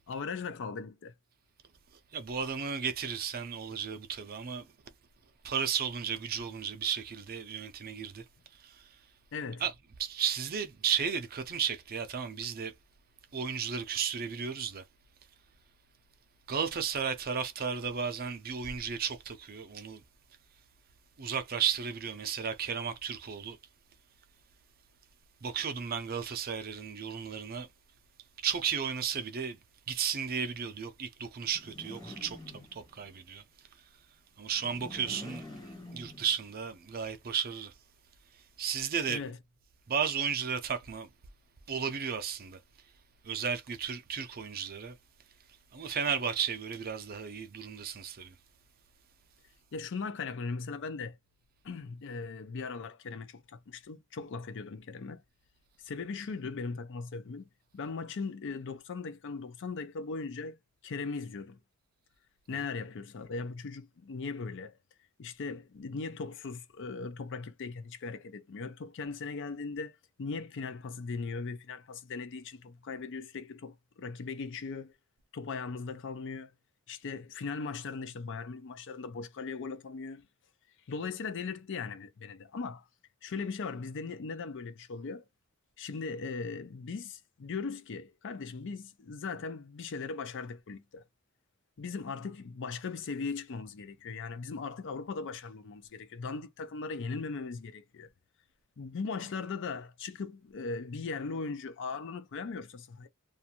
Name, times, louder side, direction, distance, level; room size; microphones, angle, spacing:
voice 1, 0.1-1.1 9.3-9.6 39.1-39.4 49.7-51.2 51.6-55.2 55.8-57.5 57.7-60.6 60.8-61.6 62.5-64.8 65.2-74.9 75.3-76.5 76.9-80.2 80.9-82.8 83.2-85.3 85.8-91.0 91.8-98.1 98.8-103.1, left 4 dB, 55° left, 0.5 m, -39 dB
voice 2, 2.1-4.7 5.4-8.2 8.6-8.7 9.6-12.7 13.3-14.8 16.5-20.0 21.2-23.6 25.4-27.7 28.4-29.6 29.9-33.4 34.4-35.4 35.9-37.7 38.6-39.2 39.9-41.1 41.7-42.6 43.2-44.9 45.7-48.3 62.5-62.7, right 7 dB, 40° right, 0.5 m, -34 dB
sound 1, 31.4-33.2 34.5-36.7, left 1 dB, 15° left, 0.9 m, -47 dB
2.5 x 2.4 x 2.8 m
head